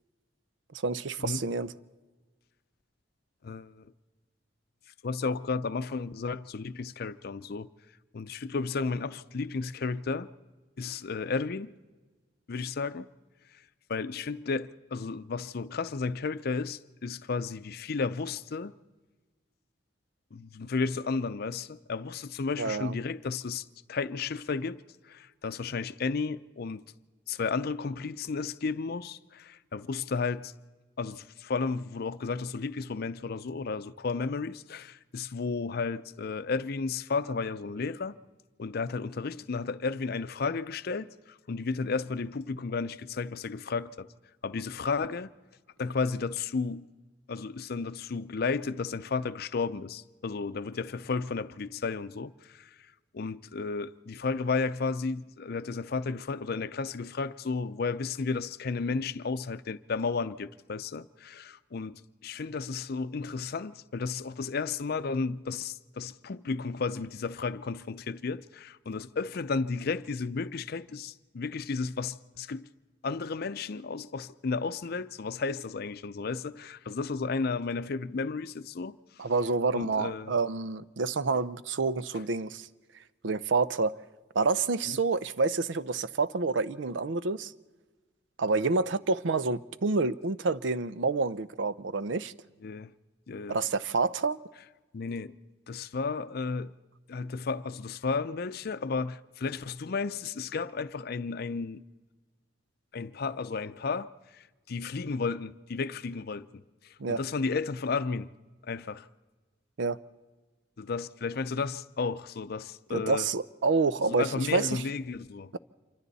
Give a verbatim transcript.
Das fand ich richtig Mhm. faszinierend. Äh, Du hast ja auch gerade am Anfang gesagt, so Lieblingscharakter und so. Und ich würde, glaube ich, sagen, mein absoluter Lieblingscharakter ist äh, Erwin, würde ich sagen. Weil ich finde, der, also was so krass an seinem Charakter ist, ist quasi, wie viel er wusste im Vergleich zu anderen, weißt du? Er wusste zum Beispiel Ja, schon ja. direkt, dass es Titan Shifter gibt, dass wahrscheinlich Annie und zwei andere Komplizen es geben muss. Er wusste halt, also vor allem, wo du auch gesagt hast, so Lieblingsmomente oder so, oder so Core Memories, ist, wo halt äh, Erwins Vater war ja so ein Lehrer und der hat halt unterrichtet und dann hat Erwin eine Frage gestellt und die wird halt erstmal dem Publikum gar nicht gezeigt, was er gefragt hat. Aber diese Frage hat dann quasi dazu, also ist dann dazu geleitet, dass sein Vater gestorben ist. Also der wird ja verfolgt von der Polizei und so. Und äh, die Frage war ja quasi, er hat ja seinen Vater gefragt oder in der Klasse gefragt, so, woher wissen wir, dass es keine Menschen außerhalb der, der Mauern gibt, weißt du? Und ich finde, das ist so interessant, weil das ist auch das erste Mal dann, dass das Publikum quasi mit dieser Frage konfrontiert wird. Und das öffnet dann direkt diese Möglichkeit, ist wirklich dieses, was, es gibt andere Menschen aus, aus, in der Außenwelt, so was heißt das eigentlich und so, weißt du? Also das war so einer meiner Favorite Memories jetzt so. Aber so, warte Und mal. äh, Ähm, jetzt nochmal bezogen zu Dings, zu dem Vater. War das nicht so? Ich weiß jetzt nicht, ob das der Vater war oder irgendjemand anderes. Aber jemand hat doch mal so einen Tunnel unter den Mauern gegraben, oder nicht? äh, War äh, das der Vater? nee, nee, das war äh, halt der Fa also das waren welche, aber vielleicht was du meinst, ist, es gab einfach ein, ein, ein Paar, also ein Paar, die fliegen wollten, die wegfliegen wollten. Und Ja, das waren die Eltern von Armin, einfach. ja. Also das, vielleicht meinst du das auch, so dass Ja, äh, das auch, so aber ich, einfach ich weiß mehrere nicht. Wege so.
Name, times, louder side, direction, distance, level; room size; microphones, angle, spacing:
voice 1, 0.7-1.7 22.6-23.0 79.2-82.7 83.2-83.9 84.3-87.5 88.4-92.3 93.5-94.4 107.0-107.2 109.8-110.0 112.9-114.8, right 4 dB, 85° right, 0.6 m, -28 dB
voice 2, 3.4-3.9 5.0-7.7 8.1-10.3 10.8-11.7 12.5-13.1 13.9-18.7 20.3-26.8 27.3-30.5 31.0-38.2 38.6-44.1 44.4-45.3 45.8-46.9 47.3-52.7 53.1-72.7 73.0-79.0 79.7-80.4 81.3-81.4 82.1-82.2 84.9-85.0 92.6-92.9 93.3-93.6 94.9-95.4 95.7-96.7 97.1-101.8 102.9-108.3 108.6-109.1 110.8-113.3 114.1-115.5, left 4 dB, 55° left, 0.5 m, -33 dB
27.0 x 24.0 x 4.1 m
head